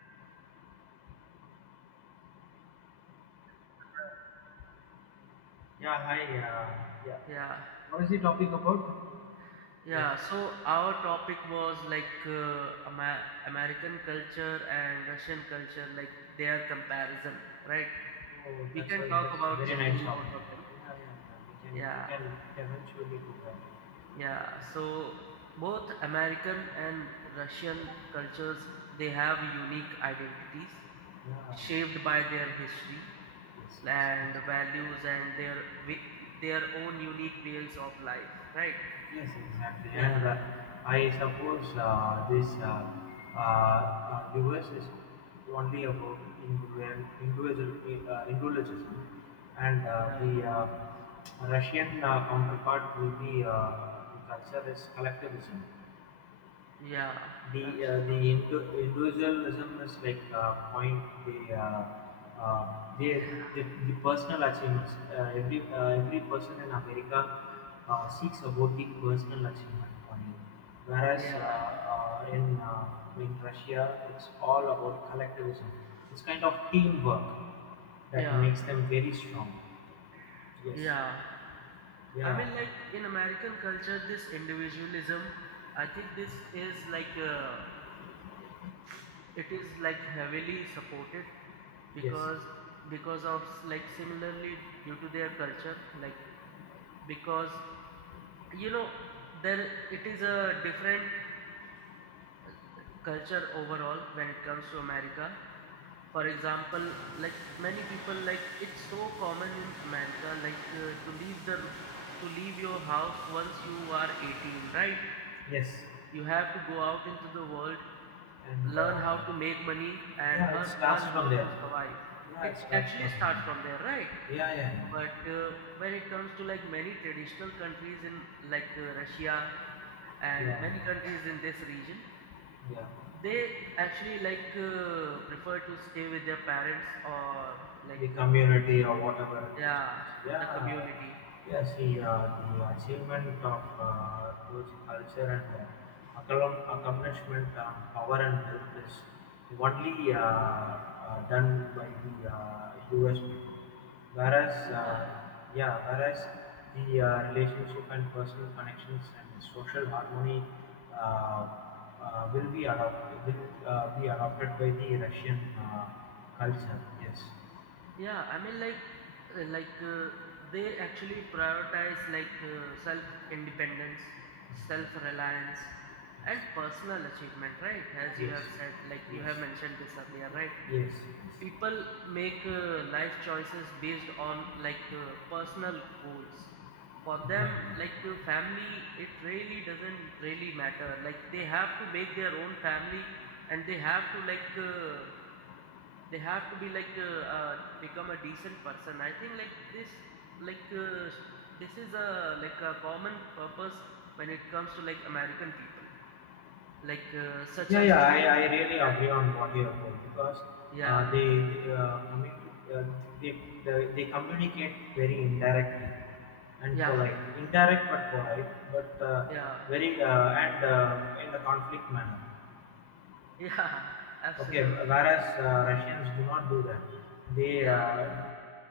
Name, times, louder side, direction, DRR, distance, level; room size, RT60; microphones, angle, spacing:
voice 1, 5.8-6.7 7.1-7.2 7.9-8.8 10.0-10.1 18.5-18.7 19.0-19.2 19.6-20.2 20.9-21.0 22.1-22.3 22.6-23.1 39.1-40.4 40.9-43.1 43.3-44.8 45.5-46.2 46.5-48.7 49.6-50.7 51.4-53.8 54.5-55.1 55.5-55.6 57.5-61.0 61.3-61.9 62.4-62.7 63.0-63.2 63.6-64.8 65.1-67.3 67.9-68.1 68.4-69.9 70.1-70.2 70.9-72.9 73.2-73.4 73.7-74.0 74.4-75.5 76.3-77.2 78.1-79.5 80.7-80.8 82.2-82.5 92.0-92.1 115.5-115.6 118.5-119.0 120.4-121.5 122.4-122.8 124.3-124.9 130.4-130.6 132.8-132.9 138.0-139.5 140.3-140.9 141.5-144.6 144.9-145.4 146.3-148.6 149.6-153.2 154.2-155.1 155.6-156.2 156.8-157.7 157.9-159.0 159.7-160.4 160.9-161.5 162.0-162.9 163.3-165.9 166.4-166.8 178.2-178.3 179.1-179.2 180.7-180.9 187.4-187.5 207.7-210.3 210.8-212.3 212.7-212.9 213.2-213.3 213.7-214.7 215.0-215.7 216.6-218.5 218.7-219.2 219.7-221.6 221.9-222.2 224.5-226.8 227.3-228.3, left 10 dB, 85° left, 9 dB, 2.6 m, -30 dB
voice 2, 7.3-7.7 9.4-16.1 16.4-17.9 18.7-20.6 21.7-22.3 24.2-25.1 25.6-28.7 28.9-30.8 31.5-33.1 33.8-36.0 36.4-38.3 38.5-38.8 39.9-40.3 50.0-50.3 56.8-58.2 63.1-63.6 71.2-71.7 78.2-78.5 80.1-81.3 82.2-85.3 85.7-87.7 88.9-89.1 89.4-91.3 91.9-92.4 92.8-96.1 96.5-96.6 97.0-97.6 98.5-98.9 99.3-101.1 102.5-102.6 103.0-105.4 106.1-107.3 107.6-111.7 112.2-115.1 116.1-117.8 118.6-122.0 122.4-124.1 124.9-129.5 130.0-132.0 133.1-138.4 139.6-140.1 140.5-141.2 154.8-155.1 168.0-168.8 169.3-170.1 170.4-173.0 173.3-174.1 174.5-175.7 176.2-180.5 181.4-186.5 187.1-195.1 196.1-200.0 200.4-201.2 201.6-203.8 204.2-205.9 206.8-207.9 208.8-208.9 210.7-211.1 216.7-217.1 219.3-219.7 223.4-224.7 227.6-227.9, right 7 dB, 85° right, 6 dB, 1.8 m, -36 dB
sound 1, 106.7-114.7, right 1 dB, 40° right, 4.5 m, -46 dB
21.0 x 13.0 x 4.0 m, 2.3 s
omnidirectional pair, 4.3 m